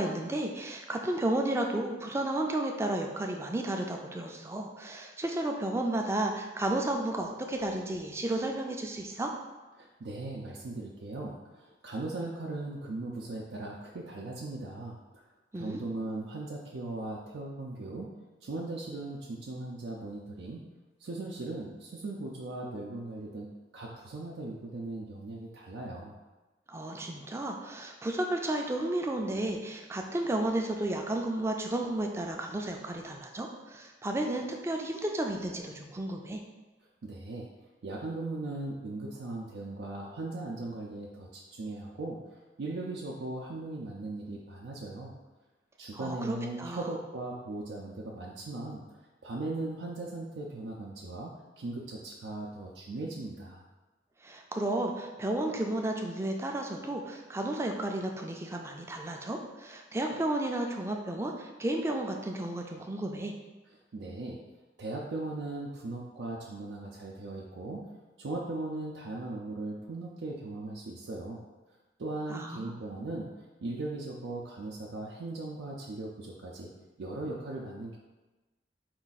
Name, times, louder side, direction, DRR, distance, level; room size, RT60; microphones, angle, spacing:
voice 1, 0.0-9.3 15.5-15.8 26.7-36.4 45.9-46.9 54.2-63.3 72.3-72.7, right 1 dB, 15° right, 2 dB, 0.3 m, -32 dB
voice 2, 9.8-15.2 15.5-18.1 18.4-20.6 21.0-26.1 37.0-37.5 37.8-45.1 45.8-48.8 49.2-53.6 63.9-64.4 64.8-67.9 68.2-71.4 72.0-73.3 73.6-76.7 77.0-78.0, right 2 dB, 90° right, -3 dB, 0.5 m, -38 dB
4.5 x 2.4 x 4.0 m, 1.2 s
head